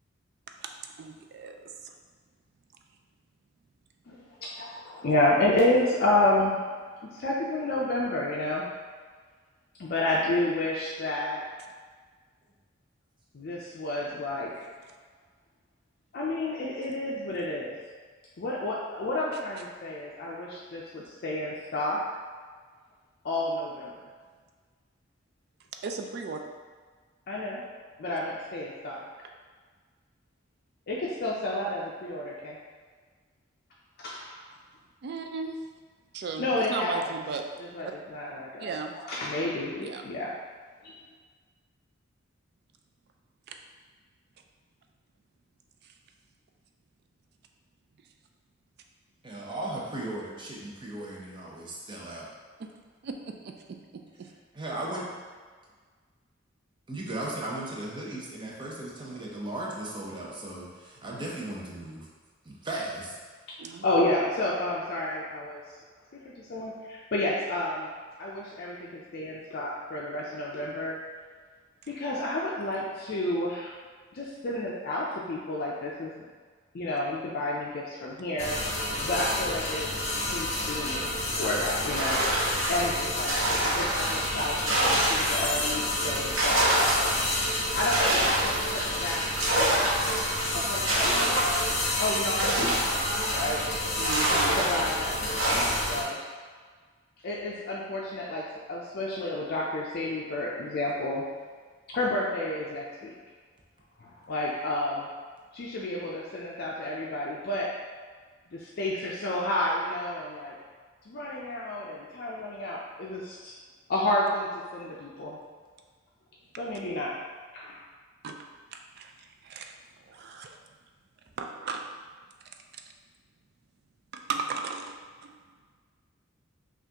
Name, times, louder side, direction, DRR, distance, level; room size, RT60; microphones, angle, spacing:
voice 1, 1.0-1.6 1.8-1.9 25.8-26.4 35.0-35.7 36.1-37.4 38.6-38.9 39.8-40.1 43.5-43.6 45.8-45.9 52.6-52.7 53.0-54.3 63.6-64.0 71.8-71.9 81.0-81.5 94.0-94.6 118.2-118.4 118.7-119.7 120.1-120.6 121.4-121.8 124.1-125.4, right 4 dB, 55° right, 4 dB, 0.3 m, -37 dB
voice 2, 4.6-6.6 7.1-8.6 9.8-11.4 13.3-14.7 16.1-17.8 18.4-22.0 23.2-23.9 27.3-27.7 28.0-29.0 30.9-32.6 34.0-34.5 36.4-37.1 37.7-38.7 39.1-40.3 40.8-40.9 63.6-65.6 66.1-67.9 68.2-70.9 71.9-73.7 74.1-76.1 76.7-78.5 79.0-82.2 82.7-87.1 87.7-89.7 90.5-93.7 94.6-96.2 97.2-101.2 101.9-103.1 104.0-105.1 105.5-107.7 108.5-110.5 111.1-113.5 113.9-114.5 114.7-115.4 116.6-117.1 117.5-117.8, left 1 dB, 55° left, -5 dB, 0.5 m, -30 dB
voice 3, 49.2-52.3 54.6-55.1 56.9-62.1 62.4-63.2, right 1 dB, 25° right, -4 dB, 0.7 m, -36 dB
sound 1, 78.4-96.0, left 1 dB, 40° left, 0.8 m, -30 dB
sound 2, 81.9-85.7 86.1-93.6 94.0-96.0, right 1 dB, 85° right, 0.9 m, -27 dB
5.6 x 2.5 x 2.9 m, 1.5 s
head